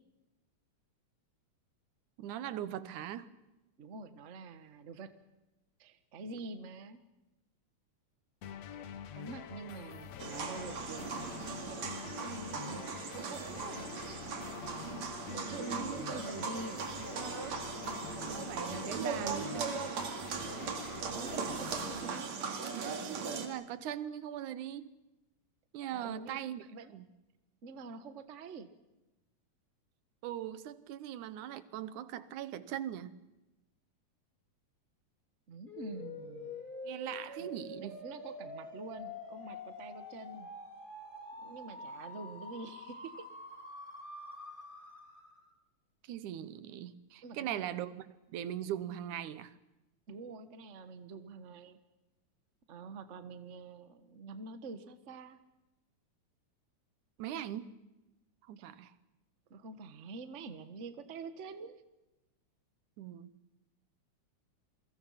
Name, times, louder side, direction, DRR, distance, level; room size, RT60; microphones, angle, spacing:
voice 1, 2.2-3.3 15.5-16.0 18.3-19.9 23.4-24.9 25.7-27.1 30.2-33.1 36.8-38.0 46.0-49.5 57.2-57.8 58.5-58.9 63.0-63.3, right 11 dB, 85° right, 15 dB, 2.5 m, -40 dB
voice 2, 3.8-5.1 5.8-7.0 8.7-11.4 12.0-14.0 15.3-16.9 21.0-22.3 25.9-26.9 27.6-28.7 35.5-36.6 37.4-37.5 37.8-40.5 41.4-43.3 47.2-47.7 50.1-51.8 52.7-55.4 58.6-58.7 59.5-61.8, right 3 dB, 40° right, 10 dB, 1.0 m, -46 dB
sound 1, 8.4-22.1, left 8 dB, 70° left, 2.4 m, -46 dB
sound 2, 10.2-23.5, right 5 dB, 65° right, 3.4 m, -39 dB
sound 3, 35.7-45.5, left 2 dB, 20° left, 2.3 m, -46 dB
28.0 x 23.0 x 5.8 m, 1.0 s
omnidirectional pair, 3.4 m